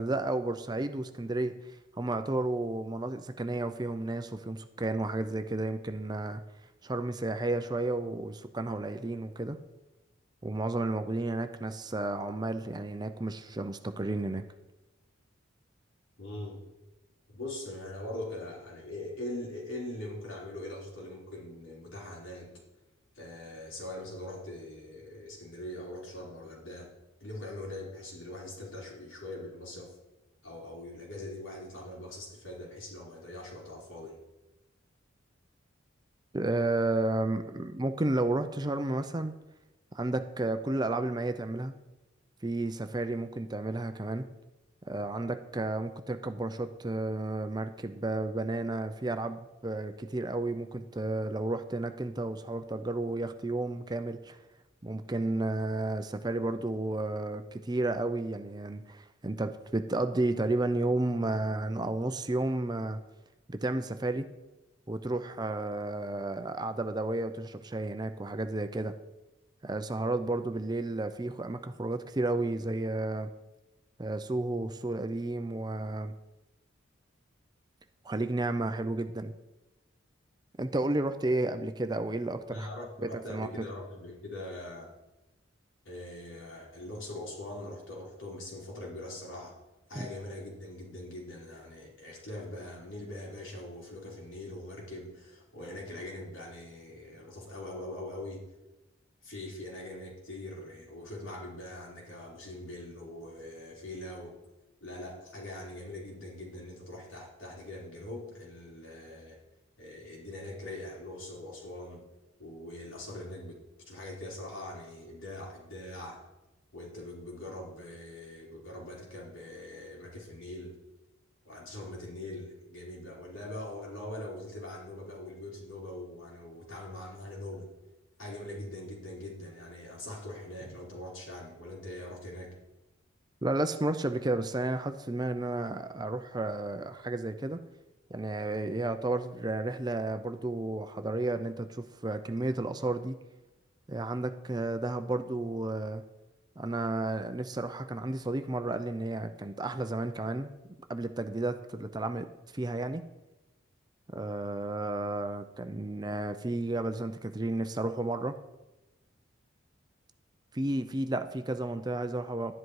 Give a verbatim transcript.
الغردقة وبورسعيد واسكندرية هم يعتبروا مناطق سكنية وفيهم ناس وفيهم سكان وحاجات زي كده. يمكن آه، شرم سياحية شوية وسكانها قليلين وكده، ومعظم الموجودين هناك ناس آه، عمال يعني هناك مش مستقرين هناك. امم بص، يعني انا برضه يعني ايه إيه اللي إيه اللي ممكن اعمله، ايه الانشطه اللي ممكن متاحه هناك؟ آه سواء مثلا لو رحت اسكندريه او رحت شرم او الغردقه، إيه اللي ممكن اعمله هناك بحيث ان الواحد يستمتع شويه شوية بالمصيف، او او الاجازه دي الواحد يطلع منها باقصى استفاده بحيث لو ما يضيعش وقت على الفاضي. آم، ممكن لو رحت شرم مثلا عندك آه، كل الألعاب المائية تعملها، في سفاري ممكن تعملها كمان. آه، عندك آه، ممكن تركب باراشوت، آه، مركب آه، بنانا، في ألعاب آه، كتير قوي ممكن ت... لو رحت هناك انت واصحابك تأجروا يخت يوم كامل. ممكن آه، سفاري برضو آه، كتيرة قوي يعني, يعني انت بت- بتقضي تقريبا يوم آه، او نص يوم آه، بتعمل سفاري، وتروح آه، قعدة بدوية وتشرب شاي هناك وحاجات زي كده. آه، سهرات برضو بالليل في خ- أماكن خروجات كتير أوي زي آه، سوهو والسوق القديم و- وخليج نعمة حلو جدا. انت قولي رحت ايه قبل كده او ايه اللي اكتر حاجة انا رحت عجبتك رحت في قبل المناطق كده دي؟ رحت قبل كده آه، الأقصر وأسوان، رحت رحتهم بس من فترة كبيرة الصراحة. حاجة جميلة جدا جدا جدا، يعني اختلاف بقى، النيل بقى يا باشا وفلوكة في النيل ومركب. وهناك الأجانب يعني لطاف أوي أوي أوي أوي أوي. في في هناك أجانب كتير، وشوية معابد بقى، عندك أبو سمبل وفيلا و... لا لا، حاجة يعني جميلة جدا جدا إن أنت تروح تحت تحت كده في الجنوب ال- آه، الدنيا هناك رايقة، الأقصر وأسوان والآثار هناك بت- بتشوف حاجات كده صراحة، يعني إبداع إبداع. وأنت بت- بتجرب آه، بتجرب بقى تركب آه، مركب في النيل، وهتشرب مية النيل جميل بقى، ولا بقى ولا هو بقى لو نزلت بقى على النوبة بقى والبيوت النوبة ويعني وتتعامل مع مع أهل نوبة. حاجة جميلة جدا جدا جدا، يعني أنصحك تروح هناك لو أنت ما رحتش يعني، ولا أنت رحت هناك؟ لا للاسف ما رحتش قبل كده، بس يعني حاطط في دماغي ان انا اروح آه، حاجة زي كده. يعني هي يعتبر رحلة برضو حضارية ان انت تشوف كمية الآثار دي. عندك آه، دهب برضو آه، انا نفسي اروحها. كان عندي صديق مرة قال لي ان هي كانت احلى زمان كمان قبل التجديدات اللي اتعملت فيها يعني. آه كان آه، في جبل سانت كاترين نفسي اروحه مرة. في في لا في كذا منطقة عايز اروحها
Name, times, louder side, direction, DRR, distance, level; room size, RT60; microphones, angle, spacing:
voice 1, 0.0-6.4 6.8-9.6 10.4-14.4 36.3-39.3 39.9-41.7 42.4-44.2 44.9-54.4 54.8-63.0 63.5-64.3 64.9-68.9 69.6-73.3 74.0-76.1 78.0-79.3 80.6-82.7 83.0-83.5 90.0-90.1 133.4-137.6 138.1-143.2 143.9-146.0 146.6-150.5 150.9-152.3 152.5-153.0 154.1-158.3 160.5-162.5, right 2 dB, 20° right, 9 dB, 0.5 m, -32 dB
voice 2, 16.2-16.6 17.3-22.5 23.1-26.9 27.2-29.9 30.4-34.2 82.5-84.9 85.8-89.5 89.9-98.4 99.2-104.3 104.8-109.4 109.8-112.0 112.4-113.6 113.9-116.2 116.7-120.7 121.4-127.7 128.2-132.5, left 1 dB, 80° left, -3 dB, 3.9 m, -42 dB
12.0 x 10.5 x 4.8 m, 1.0 s
head